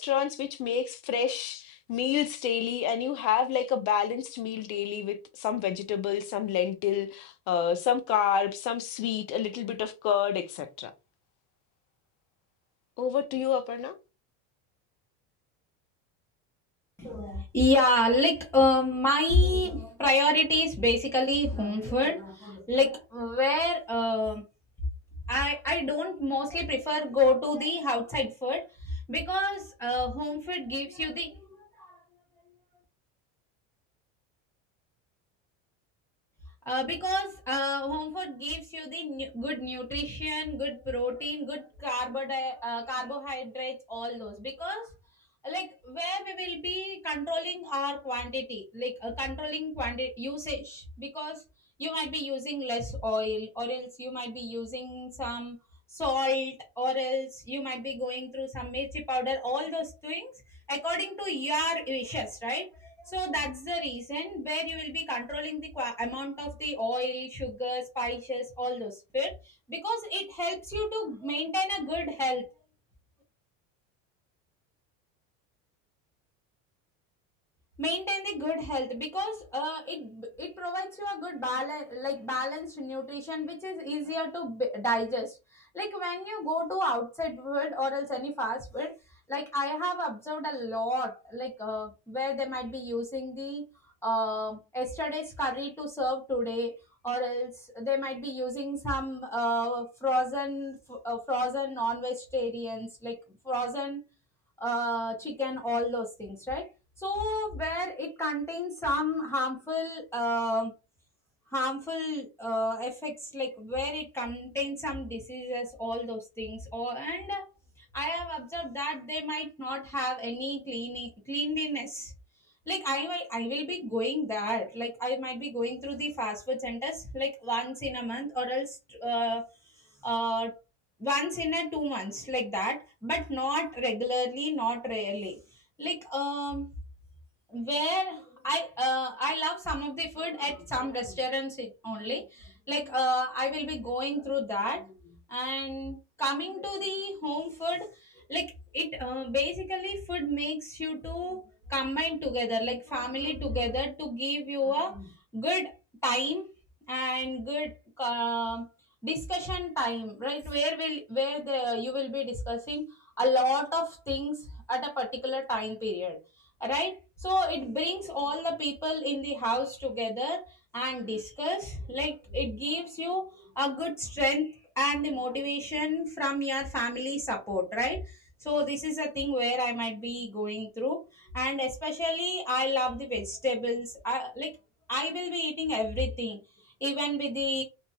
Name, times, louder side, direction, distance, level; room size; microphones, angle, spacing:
voice 1, 0.0-10.9 13.0-13.9, left 9 dB, 60° left, 0.7 m, -28 dB
voice 2, 17.0-24.4 25.3-32.0 36.7-44.9 45.4-51.4 51.8-55.6 55.9-60.3 60.7-62.7 63.0-69.3 69.7-72.5 77.8-88.9 89.3-93.6 94.0-96.7 97.0-103.2 103.4-104.0 104.6-106.7 107.0-110.7 111.5-117.5 117.9-122.1 122.7-129.4 130.0-130.5 131.0-135.3 135.8-136.7 137.5-151.4 151.7-155.7 156.0-156.5 156.9-158.7 159.0-162.9 163.2-166.2 166.6-178.0 178.4-184.5 184.9-186.4 186.8-187.6, left 1 dB, 10° left, 0.8 m, -31 dB
2.8 x 2.7 x 2.3 m
supercardioid pair, 140°, 35 cm